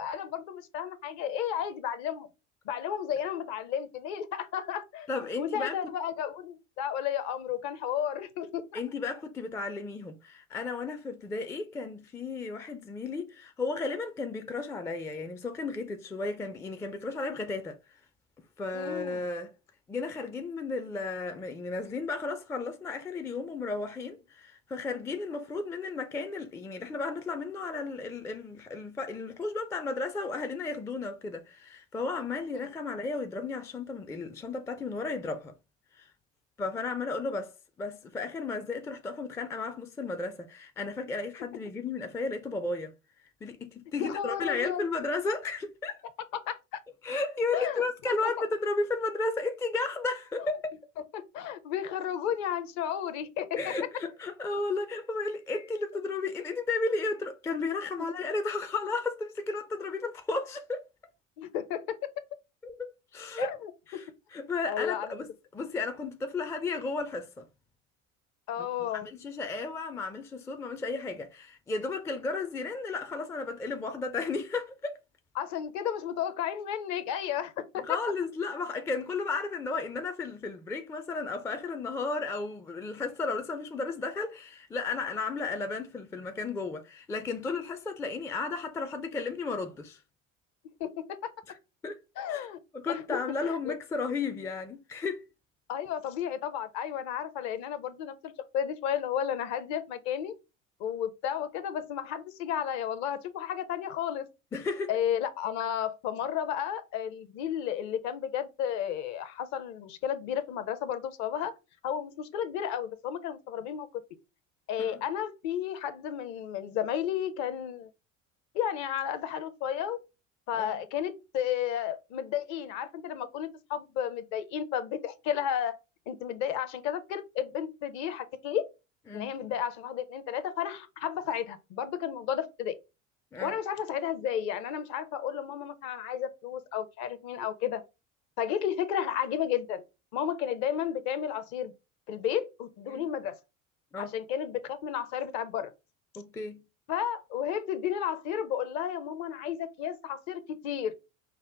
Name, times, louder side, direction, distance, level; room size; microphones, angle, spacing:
voice 1, 0.0-2.3 2.7-5.1 5.4-8.8 18.7-19.2 44.0-44.9 46.3-46.6 47.5-48.5 51.1-53.7 54.5-54.6 61.4-62.1 63.4-64.0 64.7-65.1 68.5-69.1 75.4-77.9 90.8-91.3 92.2-92.6 92.9-93.8 95.7-100.3 100.8-104.3 104.9-111.5 111.8-113.9 114.7-117.9 118.5-120.0 120.5-125.8 126.1-128.6 129.1-132.7 133.4-137.8 138.4-139.8 140.1-141.7 142.1-143.4 144.0-145.7 146.9-150.9, left 9 dB, 50° left, 0.7 m, -33 dB
voice 2, 5.1-5.8 8.7-17.8 18.6-19.5 19.9-35.5 36.0-36.1 36.6-42.9 43.4-46.0 47.0-50.6 53.6-60.9 62.6-63.5 63.9-67.5 68.6-75.0 77.8-90.0 91.8-92.0 92.3-92.5 92.7-95.2 104.5-104.9 114.9-115.0 120.6-120.7 129.1-129.3 133.3-133.5 142.9-143.0 143.9-144.2 146.2-146.6, left 3 dB, 10° left, 0.3 m, -34 dB
5.4 x 2.1 x 3.4 m
figure-of-eight pair, 65°, 39 cm